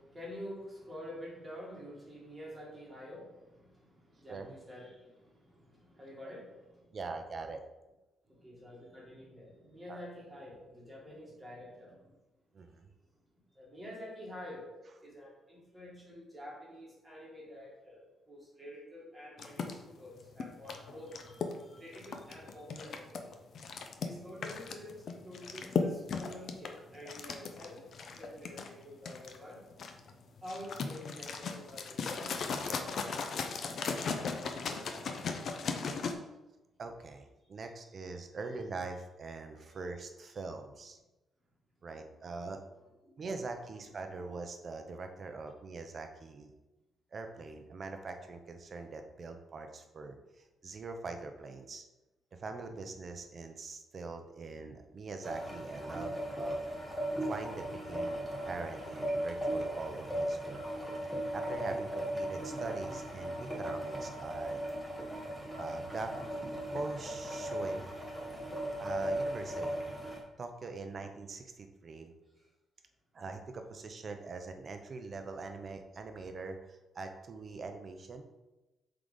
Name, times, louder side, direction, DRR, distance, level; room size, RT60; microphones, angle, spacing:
voice 1, 0.0-7.0 8.3-12.1 13.6-14.7 15.0-23.3 24.0-29.7 30.4-33.6 34.5-35.5 39.7-39.8 43.0-43.1 72.4-72.5, left 1 dB, 10° right, -5 dB, 2.0 m, -48 dB
voice 2, 6.9-7.6 9.9-10.0 12.5-12.9 36.8-41.0 41.8-42.6 43.2-46.5 47.1-51.8 52.3-56.7 57.2-58.2 58.4-60.6 61.3-64.6 65.6-66.1 66.7-67.9 68.8-69.8 70.4-72.1 73.1-78.4, right 3 dB, 35° right, 6 dB, 0.6 m, -43 dB
sound 1, 19.4-36.1, left 5 dB, 50° left, 0.6 m, -37 dB
sound 2, 55.2-70.2, right 1 dB, 5° left, 0.9 m, -37 dB
8.1 x 3.9 x 3.8 m, 1.0 s
cardioid pair, 170°, 0 cm